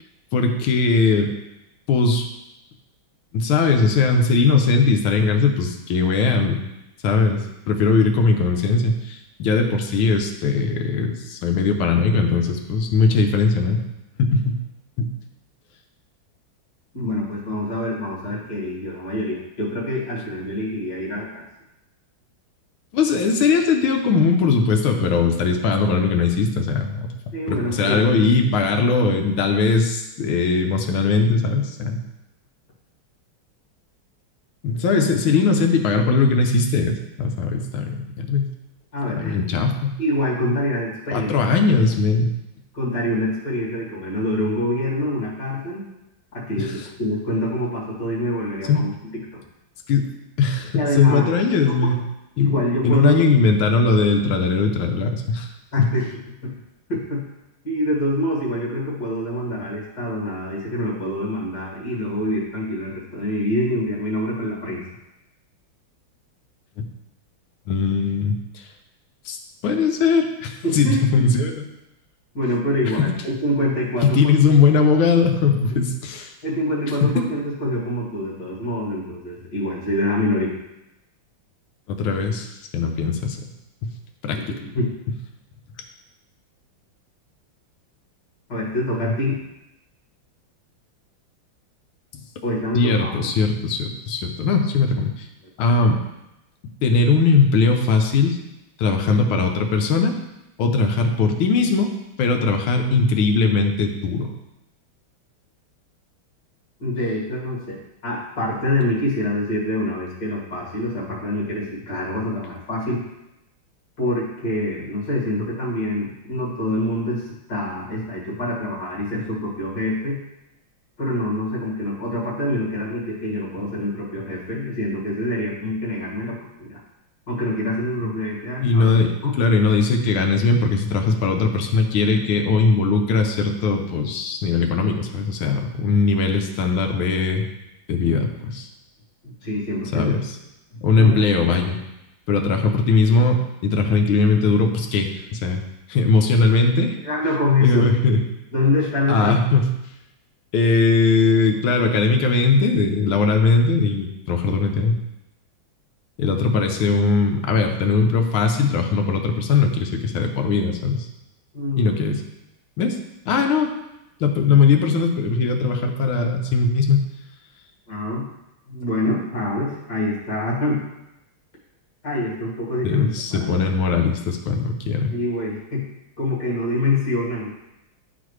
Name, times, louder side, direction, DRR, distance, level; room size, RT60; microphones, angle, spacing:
voice 1, 0.3-1.3 1.9-2.3 3.3-6.6 7.0-13.8 14.2-14.6 15.0-15.1 22.9-32.0 34.6-38.5 39.2-39.9 41.1-42.3 46.6-46.7 48.7-48.8 49.9-50.1 50.4-52.0 52.4-52.6 52.8-55.5 55.8-55.9 66.8-66.9 67.7-68.6 69.3-69.4 69.6-71.7 74.0-76.3 77.0-77.2 81.9-83.4 84.2-84.4 92.7-95.3 95.6-96.0 96.6-98.4 98.8-100.2 100.6-101.9 102.2-104.3 128.6-137.5 137.9-138.7 139.9-140.2 140.8-141.8 142.3-145.6 145.9-147.0 147.6-148.2 149.1-149.7 150.5-155.0 156.2-161.1 161.8-162.2 162.8-163.0 163.3-163.7 164.2-167.0 172.8-175.1, left 4 dB, 85° left, 4 dB, 1.6 m, -19 dB
voice 2, 16.9-21.4 27.3-28.2 34.9-35.1 38.9-39.4 40.0-41.3 41.7-41.8 42.7-45.8 46.3-49.4 50.7-51.3 51.7-51.9 52.4-53.2 55.7-56.1 56.4-56.5 56.9-57.3 57.6-64.8 70.6-71.3 72.3-74.7 76.4-80.6 84.3-84.9 88.5-89.4 92.4-93.1 106.8-113.0 114.0-120.2 121.0-126.8 127.3-128.9 129.2-129.4 139.2-140.2 141.0-141.2 147.0-147.9 148.5-149.4 161.5-162.0 167.9-168.3 168.7-170.8 172.0-173.6 175.1-175.9 176.2-177.5, left 1 dB, 55° left, -5 dB, 2.4 m, -25 dB
10.5 x 4.1 x 3.1 m, 0.90 s
omnidirectional pair, 2.2 m